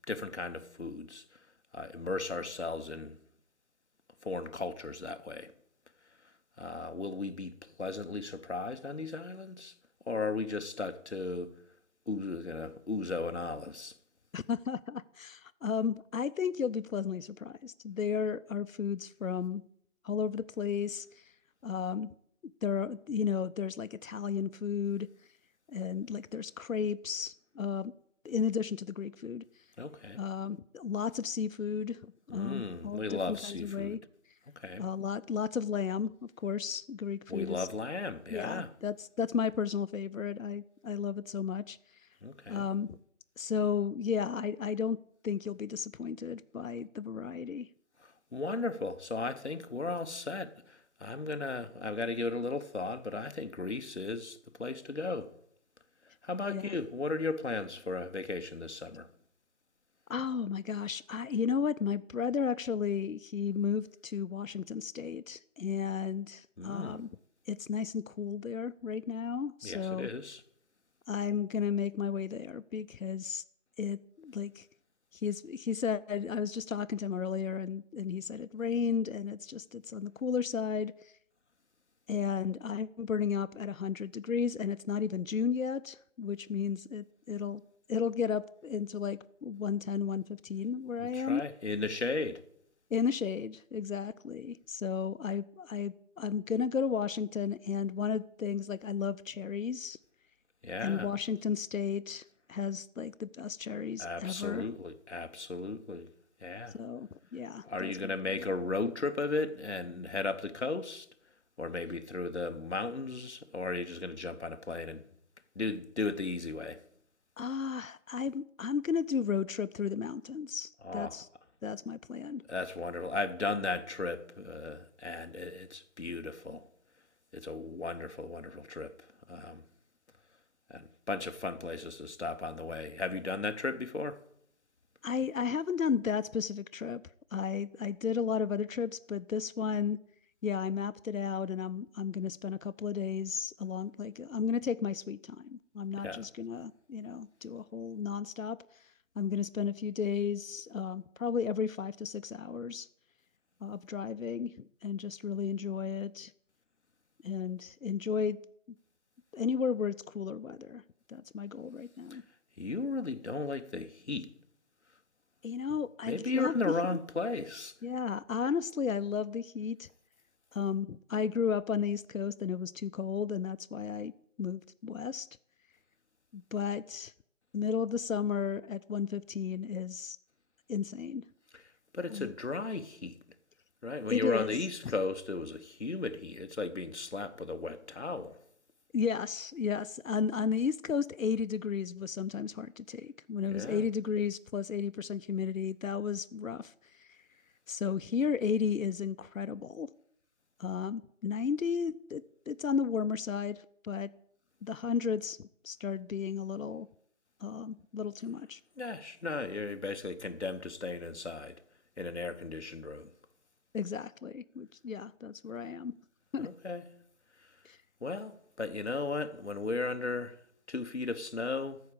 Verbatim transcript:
different kind of foods, uh, immerse ourselves in foreign cultures that way. Uh, will we be pleasantly surprised on these islands, or are we just stuck to ouzo, you know, ouzo and olives? um, I think you'll be pleasantly surprised. There are foods from all over the place. Um, there are, you know, there's like Italian food, and like there's crepes, um, in addition to the Greek food. Okay. Um, lots of seafood. Um, mm, we love seafood. Okay. A uh, lot, lots of lamb, of course. Greek food. We is, love lamb. Yeah. yeah. That's that's my personal favorite. I, I love it so much. Okay. Um. So yeah, I, I don't think you'll be disappointed by the variety. Wonderful. So I think we're all set. I'm gonna. I've got to give it a little thought, but I think Greece is the place to go. How about yeah. you? What are your plans for a vacation this summer? Oh my gosh. I, you know what? My brother actually, he moved to Washington State, and mm. um, it's nice and cool there right now. Yes, so it is. I'm going to make my way there because it, like, he's, he said, I was just talking to him earlier, and, and he said it rained, and it's just, it's on the cooler side. And I'm burning up at one hundred degrees, and it's not even June yet, which means it, it'll, It'll get up into like one ten, one fifteen where That's I am. Right. In the shade. In the shade, exactly. So I, I, I'm going to go to Washington, and one of the things, like, I love cherries. Yeah. And Washington State has like the best cherries absolutely, ever. Absolutely. Yeah. So, yeah. Are you going to make a road trip of it and head up the coast, or maybe through the mountains, or are you just going to jump on a plane and do do it the easy way? Ah, uh, I'm I'm gonna do road trip through the mountains. Oh, that's that's my plan. That's wonderful. I've done that trip, uh, and it, it's beautiful. It's a wonderful, wonderful trip, um, and a bunch of fun places to stop on the way. Have you done that trip before? I I haven't done that specific trip. I I did a lot of other trips, but this one, yeah, I mapped it out, and I'm I'm gonna spend a couple of days along. Like, I'm gonna take my sweet time. I'm not yeah. just gonna, you know, do a whole nonstop. I'm gonna spend a few days, um, probably every five to six hours uh, of driving, and just really enjoy it, and enjoy anywhere where it's cooler weather. That's my goal right now. You really don't like the heat. You know, maybe I you're in the, the wrong place. Yeah, honestly, I love the heat. Um, I grew up on the East Coast, and it was too cold, and that's why I moved west. But middle of the summer at one fifteen is insane. But it's a dry heat, right? When you were on the East Coast, it was a humid heat. It's like being slapped with a wet towel. Yes, yes. On, on the East Coast, eighty degrees was sometimes hard to take. When it was yeah. eighty degrees plus eighty percent humidity, that was rough. So here, eighty is incredible. Um, ninety, it, it's on the warmer side, but the hundreds start being a little, um, little too much. Yes, no, you're basically condemned to staying inside in an air-conditioned room. Exactly. Which, yeah, that's where I am. Okay. Well, but you know what? When we're under two feet of snow,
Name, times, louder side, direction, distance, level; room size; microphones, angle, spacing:
voice 1, 0.1-1.2 1.7-3.2 4.2-5.5 6.6-9.7 10.1-11.5 12.1-14.0 29.8-30.2 32.3-34.0 34.6-34.8 37.3-38.7 42.2-42.7 48.0-55.3 56.2-59.1 66.6-67.0 69.6-70.4 91.0-92.4 100.6-101.1 104.0-106.1 106.4-106.8 107.6-111.1 111.6-115.0 115.5-116.8 120.8-121.2 122.5-126.6 127.3-128.9 129.3-129.6 130.7-134.2 146.0-146.3 162.1-162.2 162.6-164.3 166.1-167.7 181.9-183.2 183.8-188.4 193.5-193.8 208.8-211.6 212.0-213.1 216.4-216.8 218.0-220.4 220.7-221.8, left 3 dB, 60° left, 0.9 m, -36 dB
voice 2, 14.3-19.7 20.0-21.1 21.6-22.1 22.6-25.1 25.7-27.9 28.2-29.4 30.2-34.0 34.8-37.7 38.3-41.8 42.5-43.0 43.4-47.7 56.5-56.7 60.1-67.1 67.5-70.1 71.1-73.4 73.8-74.7 75.1-80.9 82.1-87.6 87.9-91.4 92.9-100.0 100.8-104.7 106.7-107.9 108.3-108.4 117.4-121.3 121.6-122.4 135.0-137.0 137.3-140.0 140.4-148.6 149.2-152.9 153.6-156.3 157.2-158.4 159.3-160.8 161.1-162.2 165.4-166.7 167.8-169.9 170.5-174.1 174.4-175.3 176.3-177.1 177.5-180.2 180.7-181.2 182.1-182.3 184.1-184.5 184.8-184.9 188.9-196.7 197.0-197.1 197.7-199.9 200.6-204.1 204.6-206.9 207.4-208.6 213.7-216.0 216.3-216.5 217.7-217.8, left 7 dB, 85° left, 0.6 m, -33 dB
14.0 x 4.8 x 8.4 m
figure-of-eight pair, 175°, 39 cm